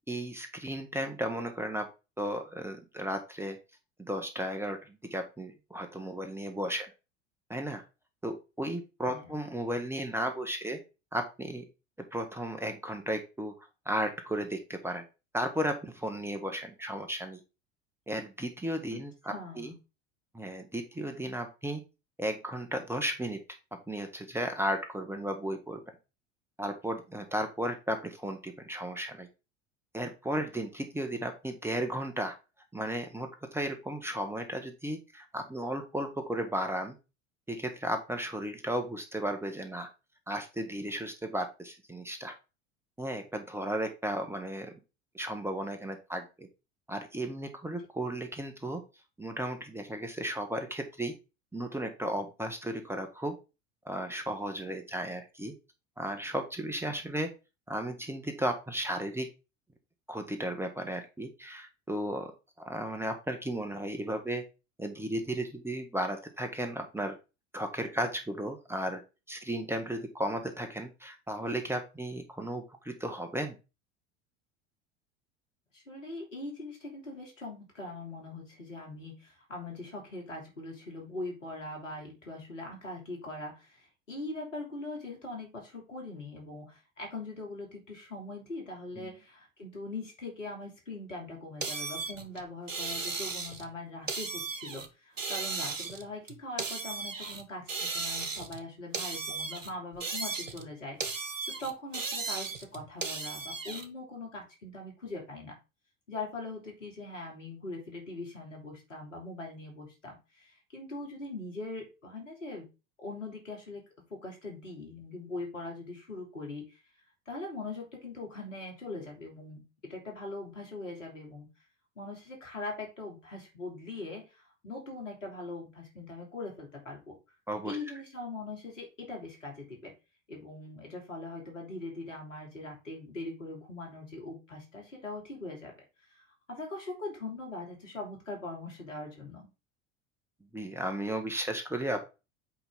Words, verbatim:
এই স্ক্রিন টাইমটা মনে করেন আপ তো আ রাত্রে দশটা এগারোটা টার দিকে আপনি হয়তো মোবাইল নিয়ে বসেন। তাই না? তো ওই প্রথম মোবাইল নিয়ে না বসে আপনি প্রথম এক ঘন্টা একটু আর্ট করে দেখতে পারেন। তারপরে আপনি ফোন নিয়ে বসেন, সমস্যা নেই। এর দ্বিতীয় দিন আচ্ছা। আপনি হ্যাঁ, দ্বিতীয় দিন আপনি এক ঘন্টা দশ মিনিট আপনি হচ্ছে যে আর্ট করবেন বা বই পড়বেন। তারপর আ তারপরেরটা আপনি ফোন টিপেন, সমস্যা নাই। এর পরের দিন তৃতীয় দিন আপনি দেড় ঘন্টা মানে মোট কথা এরকম সময়টা যদি আপনি অল্প, অল্প করে বাড়ান, সেক্ষেত্রে আপনার শরীরটাও বুঝতে পারবে যে না, আস্তে ধীরে সুস্থে বাড়তেছে জিনিসটা। হ্যাঁ? একটা ধরার একটা মানে সম্ভাবনা এখানে থাকবে। আর এমনি করে করলে কিন্তু মোটামুটি দেখা গেছে সবার ক্ষেত্রেই নতুন একটা অভ্যাস তৈরি করা খুব আ সহজ হয়ে যায় আরকি। আর সবচেয়ে বেশি আসলে আমি চিন্তিত আপনার শারীরিক ক্ষতিটার ব্যাপারে আরকি। তো আ মানে আপনার কি মনে হয় এভাবে এ ধীরে, ধীরে যদি বাড়াতে থাকেন আপনার শখের কাজগুলো আর স্ক্রিন টাইমটা যদি কমাতে থাকেন, তাহলে কি আপনি কোনো উপকৃত হবেন? আসলে এই জিনিসটা কিন্তু বেশ চমৎকার আমার মনে হচ্ছে যে আমি আমার যে শখের কাজগুলো ছিল বই পড়া বা একটু আসলে আঁকাআঁকি করা এই ব্যাপারগুলো যেহেতু অনেক বছর করিনি এবং এখন যদি ওগুলোতে একটু সময় দিই তাহলে হুম, কিন্তু নিজ থেকে আমার স্ক্রিন টাইমটা কমে যাবে বা ফোন ব্যবহার করার যে প্রবণতা আমার রাতে হচ্ছিল। কারণ রাতের বেলা হয় কি খাওয়ার পর তেমন একটা কোনো কাজ থাকে না। সবাই আসলে ভাই-বোন বা মা-বাবা ঘুমাতে চলে যায়। তো তখন আসলে কারো সাথে কথা বলা বা অন্য কোনো কাজ কিন্তু আমি খুঁজে পাই না। যার ফলে হতো কি যে হ্যাঁ, আমি ঘুরে ফিরে টিভির সামনে বসতাম বা মোবাইল নিয়ে বসতাম। কিন্তু যদি নিজের হয় না যে অন্যদিকে আসলে ফোকাসটা দিই, আমি বই পড়া যদি শুরু করি, তাহলে মনোযোগটা কিন্তু ওখানে চলে যাবে এবং এটা একটা ভালো অভ্যাসও হয়ে যাবে এবং মনে হচ্ছে যে খারাপ একটা অভ্যাস বদলিয়ে নতুন একটা ভালো অভ্যাস কিন্তু আমি করে ফেলতে পারবো। এই অবশ্যই। জিনিসটা আমার মনে হচ্ছে যে এটা বেশ কাজে দিবে এবং এটার ফলে হয়তোবা ধীরে, ধীরে আমার যে রাতে দেরি করে ঘুমানোর যে অভ্যাসটা সেটাও ঠিক হয়ে যাবে। আপনাকে অসংখ্য ধন্যবাদ এত চমৎকার পরামর্শ দেওয়ার জন্য। জি, আমিও বিশ্বাস করি আপ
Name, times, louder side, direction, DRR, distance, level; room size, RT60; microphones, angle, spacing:
voice 1, 0.1-1.9 2.2-3.6 4.0-6.9 7.5-7.8 8.2-10.8 11.1-11.6 12.1-13.5 13.8-15.0 15.3-17.4 18.1-19.7 20.3-21.8 22.2-23.4 23.7-25.8 26.6-29.3 29.9-32.4 32.7-37.0 37.5-39.9 40.3-42.3 43.0-44.7 45.1-46.5 46.9-48.8 49.2-51.1 51.5-53.3 53.8-55.5 56.0-57.3 57.7-59.3 60.1-62.3 62.6-64.4 64.8-67.2 67.5-69.0 69.3-73.5 89.0-89.1 127.5-127.8 140.5-142.0, right 1 dB, 5° right, 6 dB, 1.5 m, -34 dB
voice 2, 9.0-9.3 18.9-19.0 19.3-19.8 75.7-101.2 101.5-105.6 106.1-112.7 113.0-113.8 114.1-116.8 117.3-121.5 122.0-127.1 127.6-129.9 130.3-139.5, left 2 dB, 80° left, 0 dB, 2.9 m, -41 dB
sound 1, 91.6-93.7 94.1-94.9 95.2-97.4 97.7-98.6 98.9-100.7 101.0-103.9, right 4 dB, 85° right, 0.9 m, -36 dB
8.3 x 5.1 x 3.8 m, 0.29 s
figure-of-eight pair, 75°, 37 cm